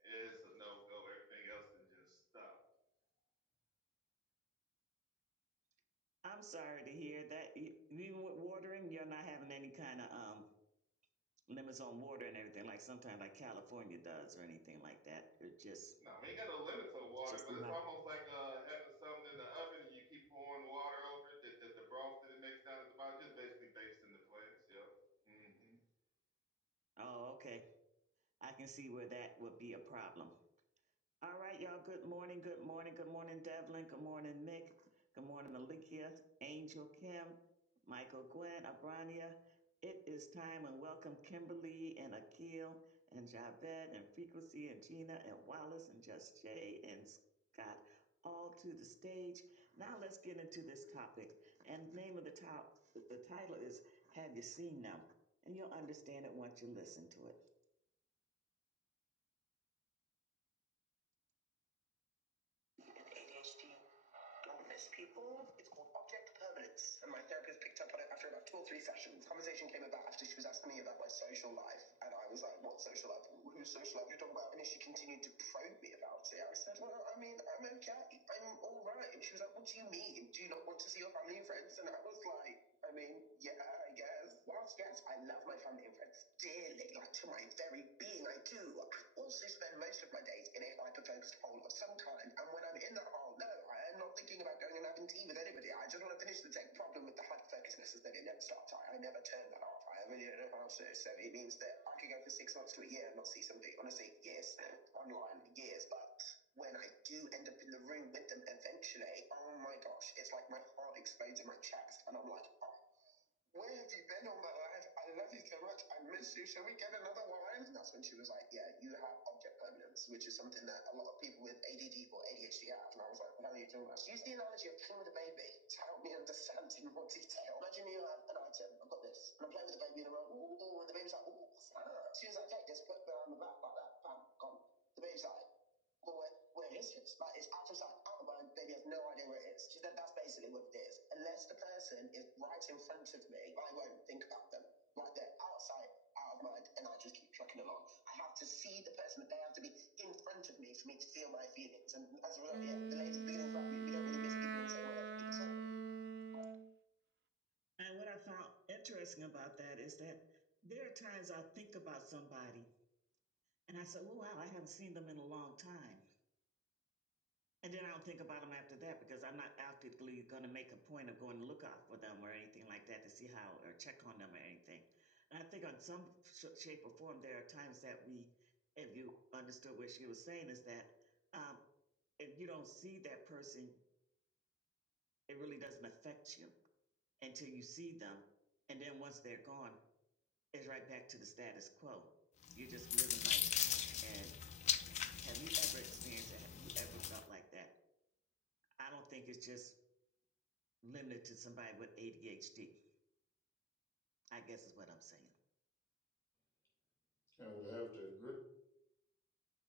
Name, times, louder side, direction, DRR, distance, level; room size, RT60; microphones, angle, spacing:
voice 1, 0.0-2.6 16.0-24.9 25.2-25.8, right 1 dB, 25° right, -3 dB, 3.3 m, -51 dB
voice 2, 6.2-10.4 11.5-15.9 17.3-17.7 27.0-27.6 28.4-30.3 31.2-34.9 35.1-36.1 36.4-37.3 37.9-39.6 39.8-47.2 47.5-52.6 52.9-55.0 55.5-57.3 62.8-82.5 82.8-113.2 113.5-134.6 135.0-135.4 136.0-144.6 145.0-145.9 146.1-155.5 156.3-156.6 157.8-160.2 160.6-162.7 163.7-166.0 167.6-178.3 178.8-180.8 181.3-181.6 182.2-183.7 185.3-186.5 187.2-188.2 188.7-189.8 190.5-192.0 192.6-193.5 194.0-194.3 195.2-197.7 198.8-199.7 200.8-202.7 204.3-205.3, right 3 dB, 40° right, 6 dB, 0.9 m, -51 dB
Wind instrument woodwind instrument, 152.5-156.7, right 6 dB, 55° right, 0.4 m, -45 dB
sound 1, 192.5-197.2, left 9 dB, 35° left, 0.4 m, -40 dB
voice 3, 207.4-208.3, left 1 dB, 15° left, -3 dB, 2.3 m, -49 dB
9.9 x 9.5 x 2.4 m, 0.81 s
head